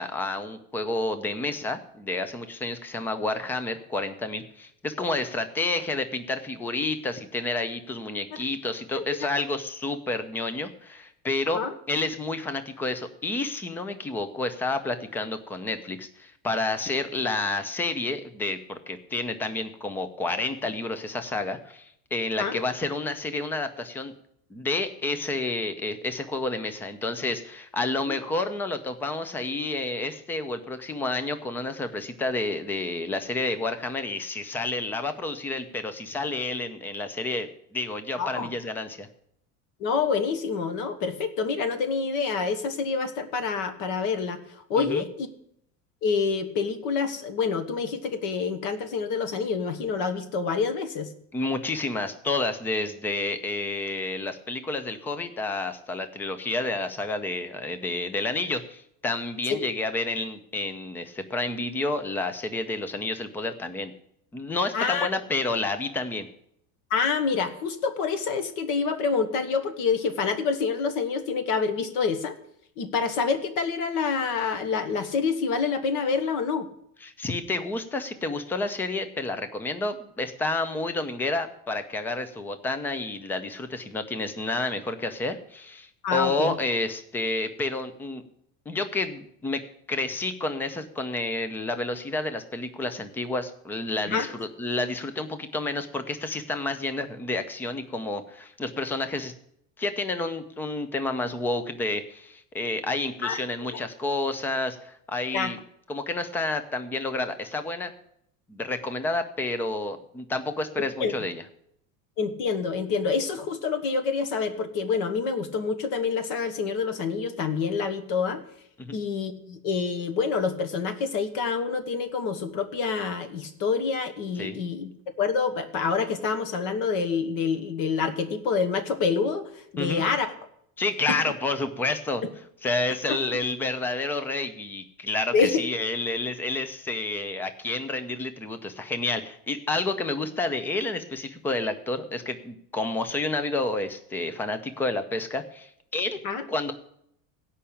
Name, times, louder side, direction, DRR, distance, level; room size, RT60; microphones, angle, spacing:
voice 1, 0.0-11.6 11.9-24.1 24.5-39.1 44.8-45.0 51.3-63.9 64.3-66.3 77.0-88.2 88.7-89.6 89.9-99.3 99.8-105.6 105.9-107.9 108.5-111.4 118.8-119.0 124.4-124.6 129.8-130.0 130.8-132.2 132.6-146.2 146.5-146.7, left 2 dB, 5° left, 10 dB, 0.4 m, -30 dB
voice 2, 39.8-44.4 44.7-45.3 46.0-51.1 59.5-59.7 64.7-65.1 66.9-72.3 72.8-76.7 86.0-86.6 94.1-94.2 103.2-103.4 105.3-105.5 111.0-111.1 112.2-118.4 118.9-124.9 125.2-129.4 129.7-130.3 131.1-131.2 135.3-135.6 146.2-146.4, left 5 dB, 50° left, 10 dB, 1.5 m, -27 dB
16.0 x 5.7 x 8.5 m, 0.72 s
cardioid pair, 175°, 39 cm